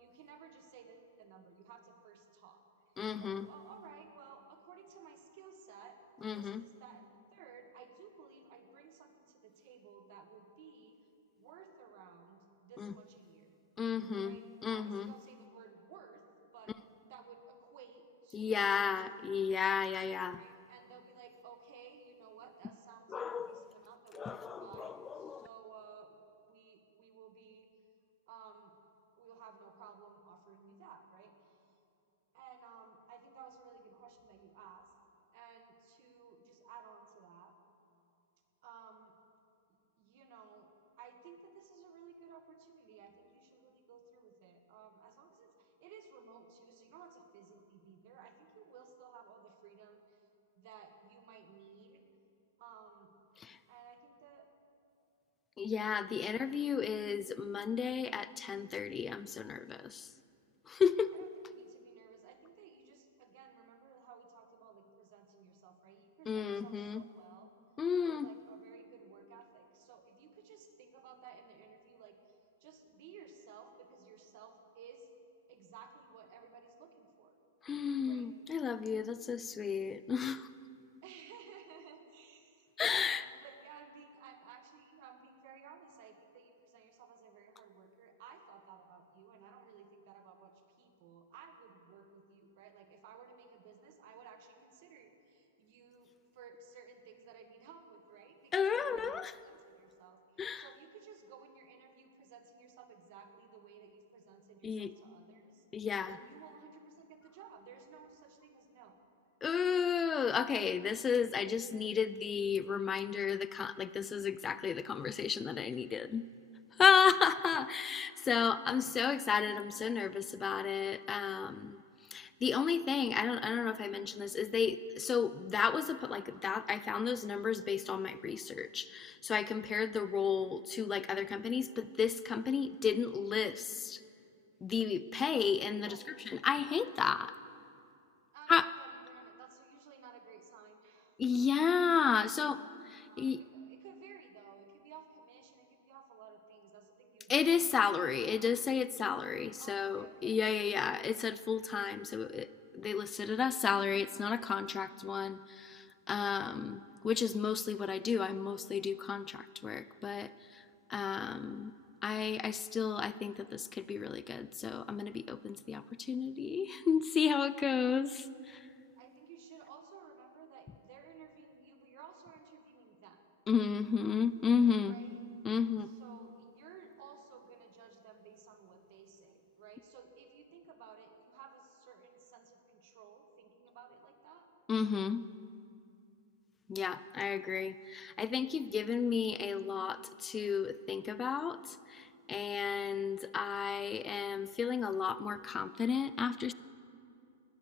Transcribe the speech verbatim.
you can never just say the, the number. You have to first talk. Mm-hmm. Well, all right. Well, according to my skill set, mm-hmm. this, that, and the third, I do believe I bring something to the table that would be worth around this mm. much a year. Mm-hmm. Right? Mm-hmm. Don't say the word worth, but that would equate. To yeah. Yeah. Yeah. Yeah. Right? And they'll be like, okay, you know what? That sounds like a decent amount that we can buy. So uh, we we will be um we will have no problem offering you that, right? And um, I think that was a really good question that you asked. And to just add on to that, um, you know, I think that this is a really good opportunity. I think you should really go through with it. Um, as long as it's, it is remote too, so you don't have to physically be there. I think you will still have all the freedom that you might need. Um, and I think that. Yeah, the interview is Monday at ten thirty. I'm so nervous. Mm-hmm. Well, mm. like a very good work ethic. So if you could just think about that in the interview, like just be yourself, because yourself is exactly what everybody's looking for. Right? I love you. That's so sweet. But yeah, I'm being, I'm actually, you know, I'm being very honest. I think that you present yourself as a very hard worker. I thought that about you, and I don't really think that about much people. I would work with you, right? Like if I were to make a business, I would actually consider you for certain things that I need help with, right? Because you're presenting yourself. So if you could just go in your interview presenting yourself exactly the way that you've presented yourself to others, yeah, you will one hundred percent get the job. There's no such thing as no. Ooh, okay. This is, I just needed the reminder, the con like this is exactly the conversation that I needed. So I'm so excited. I'm so nervous about it. Um, The only thing, I don't I don't know if I mentioned this, is they, so that was a, like that, I found those numbers based on my research. So I compared the role to like other companies, but this company didn't list the pay in the description. I hate that. Um, I, that's usually not a great sign. Yeah, so. It could vary though. It could be off commission, it could be off a lot of things. That's the thing. It is salary. It does say it's salary. So yeah, yeah, yeah. It said full time. So it, they listed it as salary. It's not a contract one, um, which is mostly what I do. I mostly do contract work, but um, I, I still, I think that this could be really good. So I'm going to be open to the opportunity and see how it goes. I think you should also remember that they're interviewing you, but you're also interviewing them. Mm-hmm. Mm-hmm. Right? Mm-hmm. So Mm-hmm. Yeah, I agree. I think you've given me a lot to think about, and I am feeling a lot more confident after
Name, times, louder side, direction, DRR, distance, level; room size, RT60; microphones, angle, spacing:
voice 1, 0.0-2.6 3.2-6.0 6.3-11.0 11.4-13.5 14.2-16.3 16.5-16.7 17.1-19.4 20.3-27.7 28.3-28.7 29.2-31.6 32.3-34.9 35.3-37.6 38.6-39.1 40.0-40.7 41.0-50.2 50.6-52.0 52.6-54.5 60.7-60.8 61.1-67.6 68.0-75.1 75.5-77.4 78.0-78.3 81.0-99.2 99.4-105.6 106.1-109.0 109.7-109.9 117.5-117.8 118.4-118.5 130.2-130.6 135.8-136.3 138.3-141.2 142.2-142.6 143.1-148.5 149.6-150.7 169.0-173.2 174.8-175.3 175.8-184.5, right 6 dB, 55° right, 6 dB, 1.5 m, -56 dB
voice 2, 3.0-3.5 6.2-6.7 12.8-12.9 13.8-15.1 18.3-20.4 23.1-23.6 24.1-25.5 53.4-53.6 55.6-60.1 60.7-61.1 66.3-67.0 67.8-68.3 77.6-80.5 82.8-83.2 98.5-99.3 100.4-100.7 104.6-104.9 105.7-106.2 109.4-116.2 116.7-121.8 122.1-134.0 134.6-136.0 136.3-137.4 138.5-138.7 141.2-142.6 142.9-143.4 147.3-160.6 160.9-161.7 162.0-168.7 173.5-175.0 175.4-175.9 184.7-185.2 186.7-196.5, left 6 dB, 20° left, 15 dB, 0.3 m, -33 dB
19.0 x 6.5 x 7.1 m, 2.5 s
hypercardioid pair, 130°, 0 cm